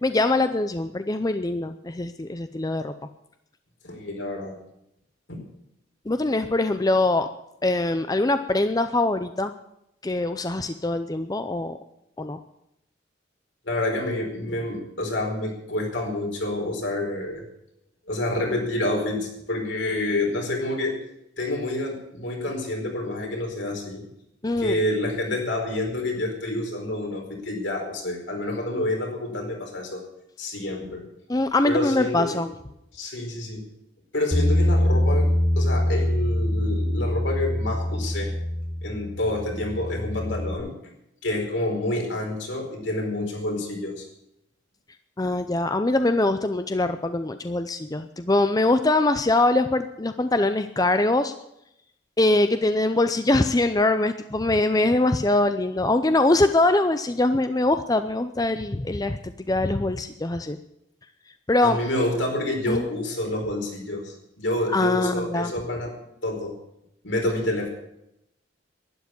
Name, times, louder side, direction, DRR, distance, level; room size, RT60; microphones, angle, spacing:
voice 1, 0.0-2.9 6.1-7.3 7.6-9.5 10.0-11.8 12.2-12.4 24.4-24.8 31.3-32.5 45.2-51.3 52.2-60.6 61.5-61.8 62.7-62.8 64.7-65.5, left 2 dB, 20° left, 9 dB, 0.5 m, -23 dB
voice 2, 3.8-4.6 5.3-5.4 13.6-17.4 18.1-21.0 21.4-24.0 24.6-30.0 30.4-31.1 31.7-32.4 32.9-33.6 34.1-38.3 38.8-40.7 41.2-44.1 61.6-66.6 67.0-67.7, left 1 dB, 75° left, 1 dB, 4.7 m, -28 dB
Bass guitar, 34.3-40.6, left 1 dB, 40° left, 3.4 m, -24 dB
12.0 x 11.0 x 9.5 m, 0.82 s
head